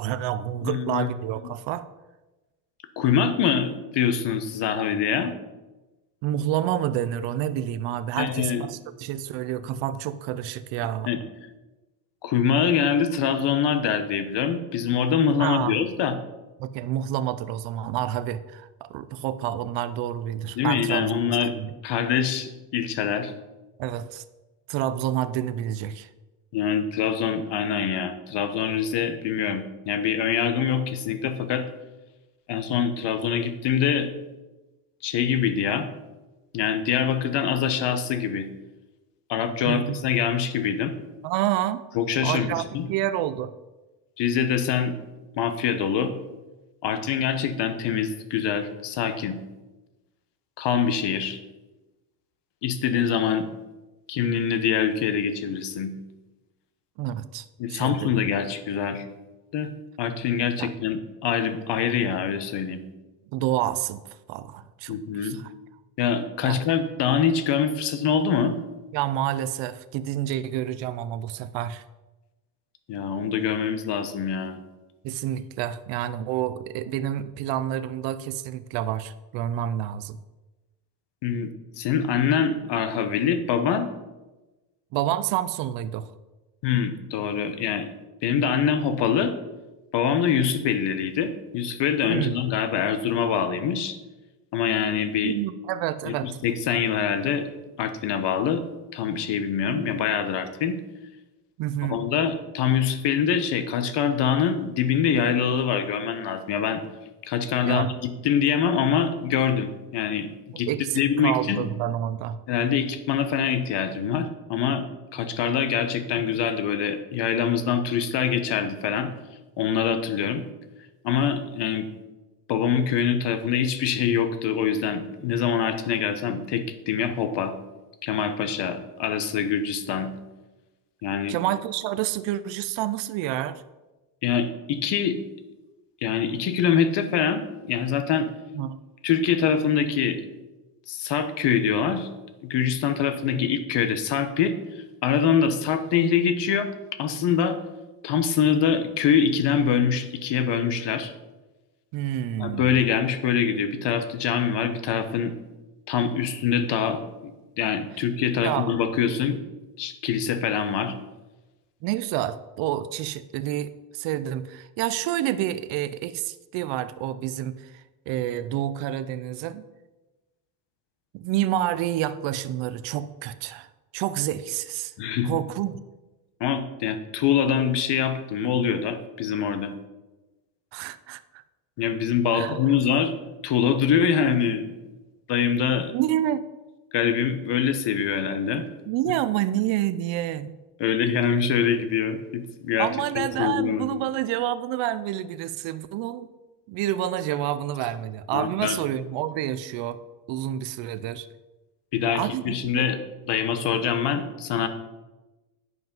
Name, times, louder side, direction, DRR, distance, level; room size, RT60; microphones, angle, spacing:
voice 1, 0.0-1.8 6.2-11.1 15.4-15.8 16.6-21.7 23.8-24.2 24.7-26.1 39.6-40.0 41.2-41.8 42.2-42.6 42.9-43.5 57.0-58.1 60.6-60.7 63.3-65.5 66.4-66.6 68.9-71.8 75.0-80.2 84.9-86.1 92.1-92.3 95.2-96.4 101.6-102.0 107.6-107.9 110.7-112.4 131.3-133.6 138.5-138.8 143.3-143.4 151.9-152.8 158.4-158.7 161.8-169.6 171.1-174.9 175.2-175.8 180.7-181.4 182.3-182.7 185.9-186.4 188.9-190.6 192.8-196.3 196.7-200.0 200.3-201.3 202.1-202.9, right 12 dB, 65° right, 13 dB, 0.6 m, -28 dB
voice 2, 0.6-1.1 3.0-5.3 8.2-8.7 11.1-11.2 12.2-16.2 20.6-21.5 21.8-23.3 26.5-31.7 32.5-34.2 35.0-35.9 36.5-38.5 39.3-41.0 41.9-42.9 44.2-45.0 45.3-46.2 46.8-49.4 50.6-51.4 52.6-53.5 54.1-55.9 57.6-59.1 59.5-59.7 60.0-62.8 64.9-65.4 66.0-68.6 72.9-74.6 81.2-83.9 86.6-87.9 88.2-89.4 89.9-94.0 94.5-95.4 96.0-97.5 97.8-98.6 98.9-100.8 101.9-106.8 107.2-110.3 110.6-110.7 110.9-111.6 112.5-119.1 119.6-120.4 121.0-121.9 122.5-127.5 128.0-130.1 131.0-131.4 134.2-135.2 136.0-138.3 139.0-140.2 140.9-142.1 142.4-144.6 145.0-147.6 148.0-151.1 152.4-155.4 155.9-157.3 157.6-159.4 159.8-160.9 175.0-175.4 176.4-179.7 181.8-183.1 183.4-184.8 185.3-185.9 186.9-188.7 190.8-194.0 198.3-198.8 201.9-203.0 203.2-204.7, left 8 dB, 60° left, 10 dB, 1.1 m, -24 dB
9.4 x 5.5 x 5.4 m, 1.1 s
supercardioid pair, 100°, 48 cm